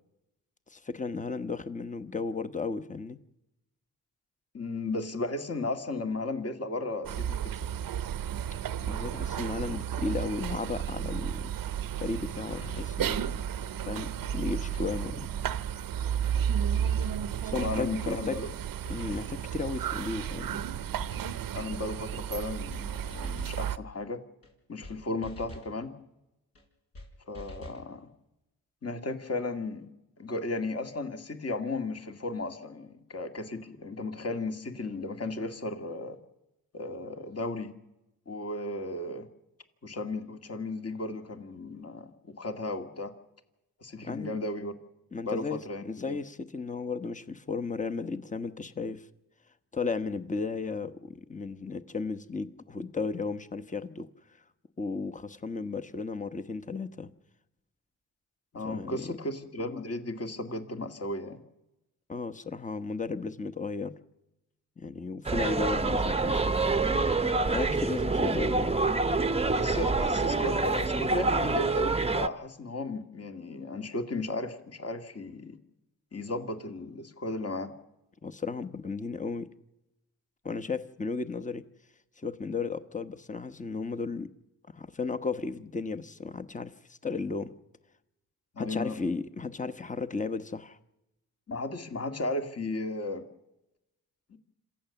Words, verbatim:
بس الفكرة ان هالاند واخد منه الجو برضه قوي، فاهمني؟ مم، بس بحس ان اصلا لما هالاند بيطلع بره الدنيا بتمشي. بالظبط، بحس ان هالاند تقيل قوي، عبء على الفريق بتاعه، تحس ان فاهم مش بيجيبش جوان يعني. بس هو ما محتاج عندي محتاج فتره محتاج كتير قوي يستفيدوه، فاهمني؟ عندي بقاله فتره فعلا مش احسن حاجه، مش في الفورمه بتاعته كمان. ف محتاج فعلا جو- يعني اصلا السيتي عموما مش في الفورمه اصلا، يعني ك- كسيتي. يعني انت متخيل ان السيتي اللي ما كانش بيخسر آه، دوري و وتشامبيونز ليج برضو كان آه، وخدها وبتاع. السيتي كان يعني جامد قوي برضو ما انت بقاله زي فتره يعني زي كبيره. السيتي ان هو برضه مش في الفورم. ريال مدريد زي ما انت شايف طالع من البداية من الشامبيونز ليج والدوري هو مش عارف ياخده، وخسران من برشلونة مرتين تلاتة. اه، قصه فيعني قصه ريال مدريد دي قصه بجد مأساويه يعني. اه الصراحة مدرب لازم يتغير يعني، وفي لعيبة برضه لازم تمشي، حاجات كتير لازم تتغير يعني. بحس بحس سلوت سلوت ريال مدريد جامد قوي. حاسس ان هو م- يعني انشيلوتي مش عارف مش عارف ي- يظبط السكواد اللي معاه. هو الصراحة هم جامدين قوي، وانا شايف من وجهة نظري سيبك من دوري الابطال، بس انا حاسس ان هم دول حرفيا اقوى فريق في الدنيا، بس محدش عارف يستغلهم. محدش عارف ايوه، ي... محدش عارف يحرك اللعيبة دي صح. ما حدش ما حدش عارف ي...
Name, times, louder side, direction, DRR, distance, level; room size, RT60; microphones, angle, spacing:
voice 1, 0.7-3.2 8.8-11.5 12.0-13.5 13.8-15.3 17.4-18.4 18.9-20.6 44.0-44.4 45.1-49.1 49.7-54.4 54.8-57.1 58.6-59.1 62.1-64.0 64.8-66.6 67.5-68.8 78.2-79.5 80.4-81.6 82.2-84.3 84.7-87.5 88.6-90.8, left 4 dB, 20° left, 10 dB, 1.1 m, -34 dB
voice 2, 4.5-7.6 17.5-18.5 21.5-24.2 24.7-25.9 27.3-28.1 28.8-29.9 30.2-36.2 36.7-37.7 38.3-39.3 39.8-42.1 42.4-43.1 43.8-44.7 45.2-46.2 58.5-61.4 69.5-75.6 76.1-77.7 88.6-89.0 91.5-93.2 94.3-94.4, left 2 dB, 40° left, 6 dB, 2.0 m, -35 dB
sound 1, 7.0-23.8, right 9 dB, 65° right, 0.8 m, -33 dB
sound 2, 11.7-11.8 12.1-12.2 12.5-13.0 13.8-13.9 14.2-14.3 14.6-15.1 15.9-16.0 16.3-16.5 16.7-17.2 18.1-18.2 18.4-18.6 18.9-19.3 20.2-20.3 20.6-20.7 21.0-21.5 22.3-22.4 22.7-22.8 23.1-23.6 24.4-24.5 24.8-25.0 25.2-25.7 26.6-26.7 26.9-27.1 27.3-27.8, left 2 dB, 65° left, 5.6 m, -45 dB
sound 3, 65.3-72.3, right 3 dB, 15° right, 0.8 m, -27 dB
26.5 x 15.0 x 7.1 m, 0.93 s
cardioid pair, 65°, 37 cm